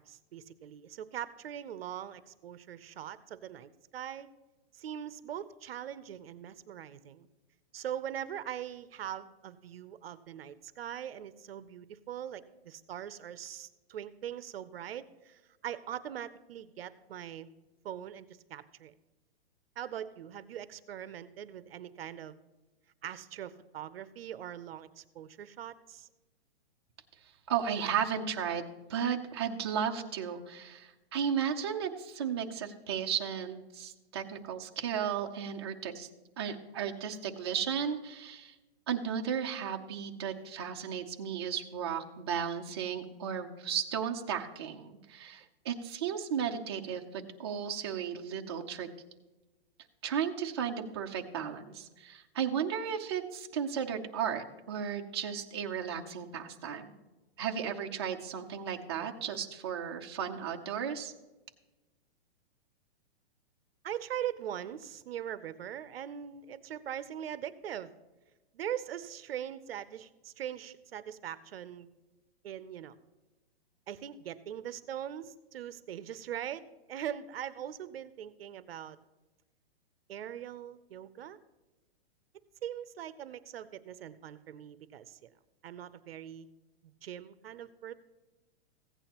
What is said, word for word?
basically. So capturing long exposure shots of the night sky seems both challenging and mesmerizing. So whenever I have a view of the night sky and it's so beautiful, like the stars are s- twinkling so bright, I automatically get my phone and just capture it. How about you? Have you experimented with any kind of astrophotography or long exposure shots? Oh, I haven't tried, but I'd love to. I imagine it's a mix of patience, technical skill, and artist, uh, artistic vision. Another hobby that fascinates me is rock balancing or stone stacking. It seems meditative, but also a little tricky, trying to find the perfect balance. I wonder if it's considered art or just a relaxing pastime. Have you ever tried something like that just for fun outdoors? I tried it once near a river and it's surprisingly addictive. There's a strange satis- strange satisfaction in, you know, I think getting the stones to stages right. And I've also been thinking about aerial yoga. It seems like a mix of fitness and fun for me because, you know, I'm not a very gym kind of per-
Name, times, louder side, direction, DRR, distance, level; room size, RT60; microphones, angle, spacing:
voice 1, 0.0-4.3 4.7-7.3 7.7-17.5 17.8-18.9 19.8-22.4 23.0-26.1 40.3-40.4 63.8-67.9 68.5-71.9 72.4-72.9 73.9-79.0 80.1-81.4 82.6-85.3 85.6-86.5 86.8-87.9, right 10 dB, 65° right, 15 dB, 0.6 m, -41 dB
voice 2, 27.5-36.1 36.4-38.5 38.9-48.9 50.0-56.9 57.4-61.1, right 8 dB, 25° right, 3 dB, 0.5 m, -34 dB
15.5 x 9.0 x 2.9 m, 1.1 s
hypercardioid pair, 175°, 32 cm